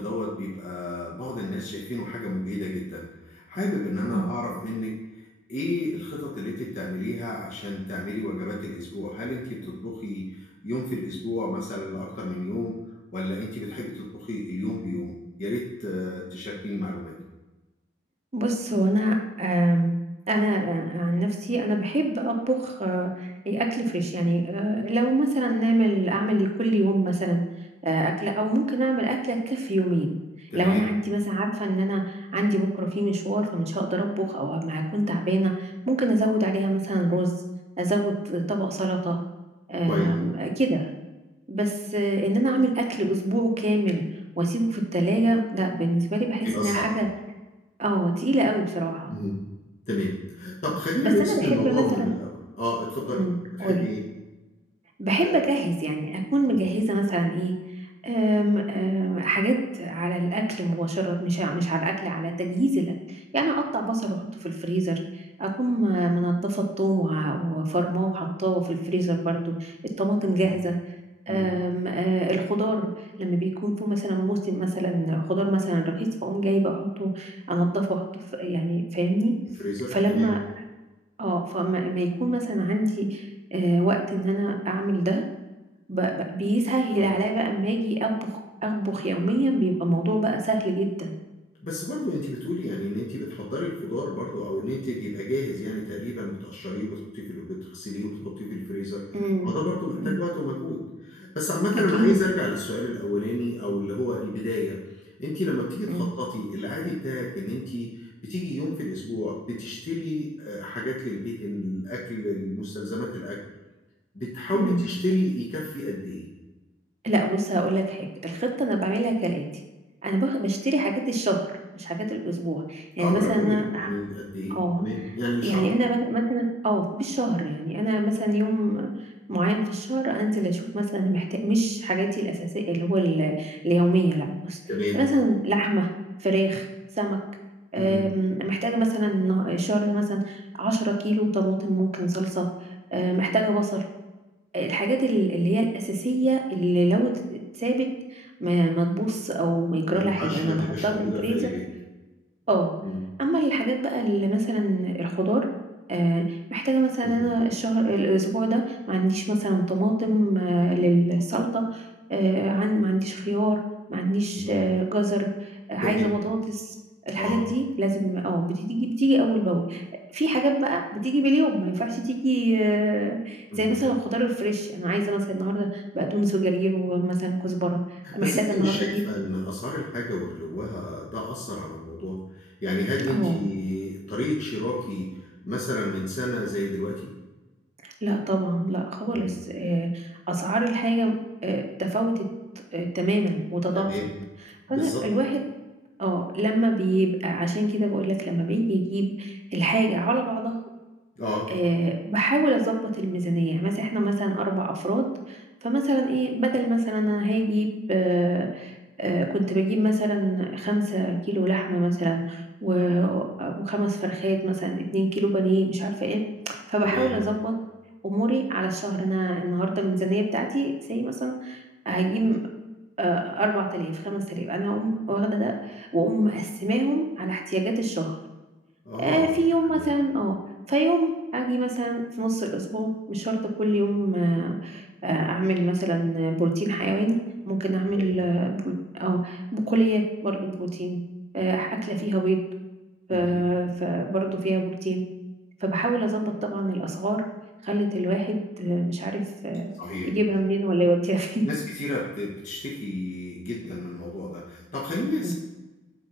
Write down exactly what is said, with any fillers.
دوّة بيبقى بعض الناس شايفينه حاجة مجهدة جدًا، حابب إن أنا إمم. أعرف منِّك إيه الخطط اللي أنتِ بتعمليها عشان تعملي وجبات الأسبوع؟ هل أنتِ بتطبخي يوم في الأسبوع مثلًا لأكتر من يوم، والّا أنتِ بتحبي تطبخي اليوم بيوم؟ يا ريت آه، تشاركيني معلوماتِك. بُص، هو أنا آمم، أنا آآ عن نفسي أنا باحب أطبخ آآ أكل فريش يعني آآ لو مثلًا نعمل أعمل لكل يوم مثلًا آآ أكلة أو ممكن أعمل أكلة تكفّي يومين، لو أنا تمام. عندي مثلًا عارفة إن أنا عندي بكرة في مشوار فمش هاقدر أطبخ أو أمّا هاكون تعبانة ممكن أزوّد عليها مثلًا رُز، أزوّد طبق سلطة كويس. آمم كده. بس آه، إن أنا أعمل أكل أسبوع كامل وأسيبه في التلاجة، لأ بالنسبة لي باحس بيبقى إنها صعب. حاجة آه، تقيلة أوي بصراحة. اهم. تمام. طب خلّينا بس أنا نمسك باحب الموضوع من مثلًا الأول. آه، اتفضلي. إمم، قُل بتحبي لي. إيه؟ باحب أجهّز يعني أكون مجهّزة مثلًا إيه، آمم، آمم، حاجات على الأكل مباشرة مش ع مش على الأكل، على تجهيز الأكل، يعني أقطّع بصل وأحطه في الفريزر، أكون م منضّفة التوم وع وفارماه وحاطاه في الفريزر برضه، الطماطم جاهزة، إمم. آمم، آآ، الخضار لمّا بيكون في مثلًا موسم مثلًا خضار مثلًا رخيص، فاقوم جايبة أحطه أنضّفه وأحطه ف يعني فاهمني؟ الفريزر، تمام. فلمّا آه، فأمّا أمّا يكون مثلًا عندي آآ وقت إن أنا أعمل ده، ب ب بيسهّل عليّا بقى أمّا آجي أطبخ أطبخ يوميًا بيبقى الموضوع بقى سهل جدًا. بس برضه أنتِ بتقولي يعني إن أنتِ بتحضّري الخضار برضه، أو إن أنتِ بيبقى جاهز يعني تقريبًا بتقشّريه وبتحطيه في ال بتغسليه وبتحطيه في الفريزر، ما إمم، ده برضه محتاج إمم، وقت ومجهود. بس عامةً أنا أكيد، عايز أرجع للسؤال الأولاني أو اللي هو البداية، أنتِ لمّا بتيجي إمم، تخطّطي العادي بتاعِك إن أنتِ بتيجي يوم في الأسبوع بتشتري آآ حاجات للبيت، الأكل، المستلزمات الأكل، بتحاولي إمم. تشتري يكفّي قد إيه؟ لأ بُص هاقول لك حاجة، الخطة أنا باعملها كالآتي، أنا باخ باشتري حاجات الشهر مش حاجات الأسبوع، يعني آه، مثلًا برافو عليكِ. أنا ع يعني قد إيه؟ آه. تمام، يعني للشهر. يعني أنا م مثلًا آه، بالشهر يعني أنا مثلًا يوم معيّن في الشهر أنزل أشوف مثلًا أنا محتا مش حاجاتي الأساسية اللي هو ال اليومية لأ، بُص تمام. مثلًا لحمة، فراخ، سمك، اهم. آمم، محتاجة مثلًا نه الشهر مثلًا عشرة كيلو طماطم ممكن صلصة، آآ، محتاجة بصل، الحاجات ال اللي هي الأساسية اللي لو ات اتسابت ما ما تبوظ أو ما ما يجرى لها حاجة، ينفعش أنا ما تبقاش باحطها في موجودة في الفريزر البيت. آه، إمم. أمّا الحاجات بقى اللي مثلًا الخضار آآ، محتاجة مثلًا اهم. أنا الشهر الأسبوع ده ما عنديش مثلًا طماطم آه، للسلطة، آآ، عن ما عنديش خيار، ما عنديش إمم. آه، جزر، آه، عايزة تمام. بطاطس، الحاجات آه. دي لازم آه، بتيجي بتيجي أول بأول. في حاجات بقى بتيجي باليوم ما ينفعش تيجي آه، زي اهم. مثلًا الخضار الفريش، أنا عايزة مثلًا النهارده بقدونس وجرجير ومثلًا كزبرة، بس محتاجة أنتِ مش النهارده أجيب شايفة إن أسعار الحاجة وغلوها ده أثّر على الموضوع؟ يعني هل أنتِ آه. طريقة شراكِ مثلًا من سنة زي دلوقتي؟ لأ طبعًا، لأ إمم. خالص، آآ أسعار الحاجة آآ تفاوتت آآ تمامًا وتضاعفت، تمام. فأنا بالضبط. الواحد آه، لمّا بيبقى عشان كده باقول لك لمّا باجي أجيب الحاجة على بعضها آه. آآ باحاول أضبّط الميزانية، يعني مثلًا إحنا مثلًا أربع أفراد، فمثلًا إيه، بدل مثلًا أنا هاجيب آآ كنت باجيب مثلًا خمسة كيلو لحمة مثلًا و وخمس فرخات مثلًا، اتنين كيلو بانيه مش عارفة إيه، فباحاول تمام. أضبّط أموري على الشهر، أنا النهارده الميزانية بتاعتي say مثلًا هاجيب آآ أربعة آلاف، خمسة آلاف أنا هاقوم واخدة ده وأقوم مقسّماهم على احتياجات الشهر. آآ في آه. يوم تمام. مثلًا آه، فيوم آجي مثلًا في نُص الأسبوع مش شرط كل يوم آآ أعمل مثلًا بروتين حيواني، ممكن أعمل تمام. برو آه، بقوليات برضه بروتين، آآ أكلة فيها بيض ف اهم. فبرضه فيها بروتين، فباحاول أضبّط طبعًا الأسعار خلِّت الواحد آه، مش عارف آه، صحيح. يجيبها منين والّا يودّيها فين. ناس كتيرة بت بتشتكي جدًا من الموضوع ده. طب خلّيني إمم. أسألِك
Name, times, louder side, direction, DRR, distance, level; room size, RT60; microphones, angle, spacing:
voice 1, 0.0-12.8 13.1-17.1 30.5-30.9 36.2-36.3 39.9-40.1 46.4-46.9 49.1-49.4 49.9-53.3 53.5-54.0 55.2-55.4 70.3-70.5 71.3-71.5 79.6-80.3 86.9-87.1 91.6-99.1 99.4-104.8 105.2-113.4 114.1-116.3 123.0-125.7 134.7-135.0 137.8-138.1 149.9-151.7 152.8-153.0 157.0-157.3 164.4-164.6 165.8-166.1 167.2-167.4 173.5-173.8 177.3-177.4 178.0-187.1 189.2-189.4 193.7-194.1 194.7-195.0 201.2-201.5 216.8-217.2 228.8-229.4 229.7-229.9 237.9-238.1 243.1-243.4 249.8-250.1 251.4-255.3, left 1 dB, 40° left, -5 dB, 1.3 m, -30 dB
voice 2, 18.3-20.0 20.3-27.4 27.8-30.1 30.5-37.3 37.8-39.2 39.7-40.9 41.5-44.0 44.4-47.1 47.8-49.1 51.0-52.1 53.1-53.8 55.0-57.5 58.0-65.0 65.4-70.8 71.3-72.9 73.2-78.0 78.4-79.3 79.9-80.4 81.2-85.2 85.9-91.1 99.1-99.5 100.0-100.2 101.9-102.1 105.9-106.1 114.5-114.8 117.0-119.5 120.0-123.9 124.5-124.8 125.4-128.9 129.3-134.6 134.9-135.9 136.2-136.7 137.0-137.2 137.7-143.9 144.5-151.4 152.5-152.7 153.2-155.4 155.9-163.6 163.9-166.7 167.1-169.8 170.1-177.8 178.1-179.1 183.1-183.4 187.8-191.1 191.4-192.3 192.7-193.9 194.7-195.4 196.0-200.6 201.5-216.2 216.5-217.5 218.0-221.6 221.8-222.4 223.0-228.1 229.0-230.4 230.7-237.2 237.5-238.7 239.0-241.0 241.3-242.4 243.1-245.0 245.6-247.2 247.6-249.7 250.0-251.4 255.2-255.3, right 1 dB, 35° right, 3 dB, 1.0 m, -25 dB
7.8 x 4.6 x 5.4 m, 1.1 s
head